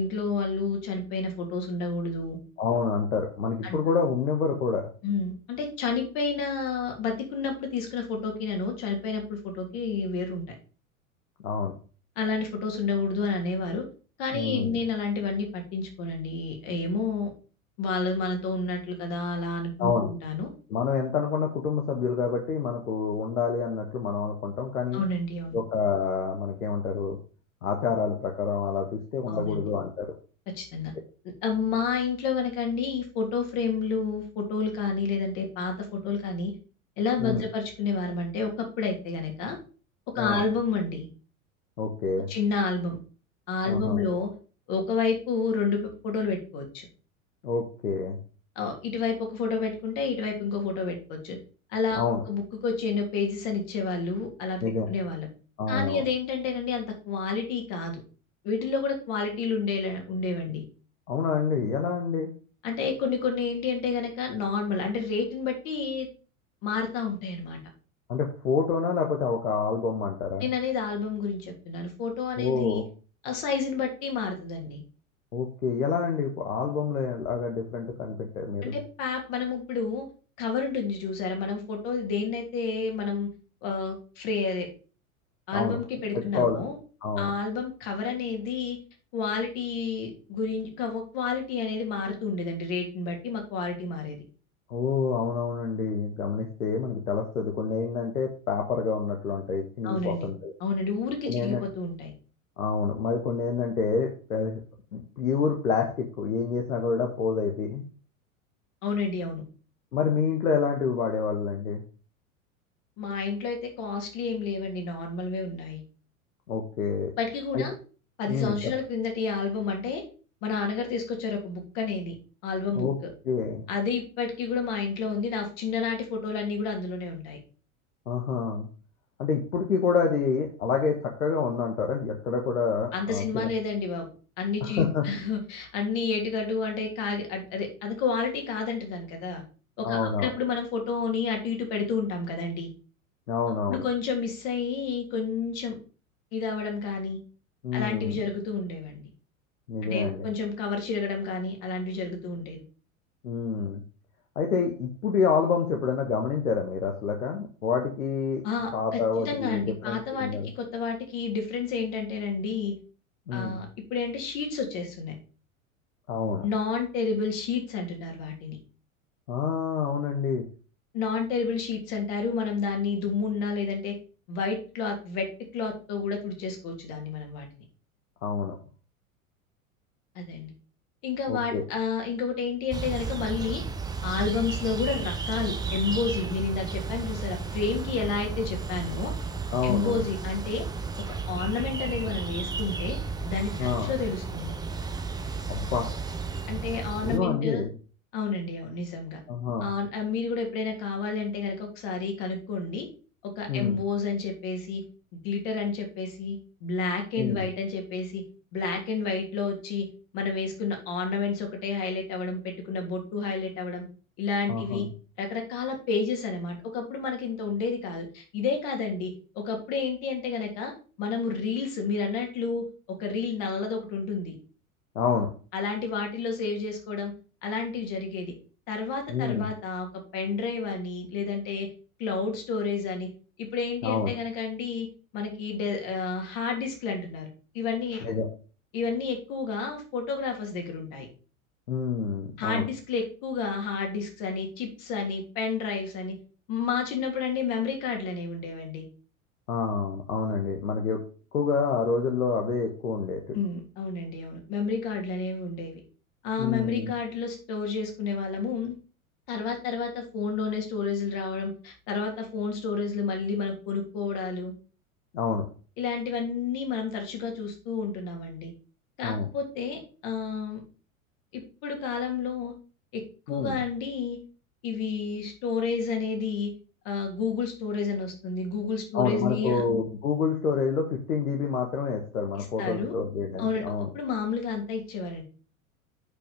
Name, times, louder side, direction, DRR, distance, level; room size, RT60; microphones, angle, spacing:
voice 1, 0.0-2.4 3.6-3.8 5.0-10.5 12.2-13.8 14.2-17.3 17.8-20.5 24.9-25.6 29.3-29.6 30.6-30.9 31.4-36.5 37.0-39.6 40.1-41.1 42.3-43.0 43.5-44.3 44.7-46.9 48.5-51.4 51.7-54.6 54.9-55.3 55.7-58.0 58.4-60.6 62.6-66.1 66.6-67.6 70.4-72.8 73.2-74.8 78.6-80.1 80.4-83.3 83.6-84.7 85.5-86.8 87.2-88.8 89.1-94.2 99.8-100.3 100.6-102.1 108.8-109.4 113.0-115.8 117.2-117.7 118.2-120.0 120.4-122.1 122.4-123.1 123.7-127.4 132.9-134.1 134.4-139.4 139.8-142.7 143.7-145.8 146.3-147.2 147.7-149.1 149.8-152.6 158.4-162.7 163.3-165.1 166.4-168.6 170.9-174.0 174.3-175.3 175.5-177.5 180.1-180.5 181.0-183.6 184.0-189.1 189.6-190.6 191.3-193.0 193.2-194.5 196.5-197.6 198.1-199.2 199.6-202.9 203.2-204.8 205.2-208.2 208.5-209.9 210.1-213.9 214.2-214.9 215.2-220.7 221.0-224.3 225.5-227.1 227.4-228.3 228.7-231.7 232.0-233.1 233.4-234.9 235.1-237.3 237.5-238.0 238.7-241.1 242.4-246.1 246.5-248.9 253.3-255.8 256.2-258.7 259.3-264.5 265.8-268.5 269.0-270.6 271.3-272.5 272.9-274.2 274.6-276.5 276.8-279.6 282.4-282.9 283.4-283.6 283.9-285.2, left 5 dB, 50° left, 3 dB, 3.3 m, -30 dB
voice 2, 2.6-4.9 11.4-11.7 14.3-14.8 19.8-20.1 20.7-25.0 25.5-27.2 27.6-30.1 37.2-37.4 40.2-40.4 41.8-42.3 43.7-44.0 47.4-48.2 51.9-52.2 54.6-54.9 55.6-56.0 61.1-62.3 68.1-70.5 72.4-72.9 75.3-78.8 85.5-85.8 86.1-86.6 87.0-87.3 94.7-100.5 101.2-101.6 102.6-104.6 104.9-107.8 109.9-111.8 116.5-117.1 117.5-117.6 118.2-118.6 122.7-123.0 123.2-123.6 128.1-128.7 129.2-133.5 134.6-135.0 139.8-140.3 143.3-143.8 147.6-148.2 149.7-150.2 153.2-153.8 154.3-158.4 158.7-160.5 163.3-163.6 166.1-166.4 169.3-170.4 178.2-178.5 181.3-181.6 189.5-190.0 193.6-193.9 195.5-195.9 197.0-197.7 199.3-199.7 203.5-203.8 207.2-207.5 214.5-214.9 224.9-225.3 229.1-229.5 233.8-234.1 238.0-238.3 241.7-242.7 249.5-251.0 251.3-253.4 256.4-256.9 265.1-265.5 269.0-269.3 273.3-273.5 278.9-283.9, left 6 dB, 75° left, 3 dB, 1.5 m, -28 dB
sound 1, 182.7-197.2, right 4 dB, 10° right, 0.8 m, -33 dB
8.8 x 5.3 x 5.1 m, 0.37 s
figure-of-eight pair, 90°, 42 cm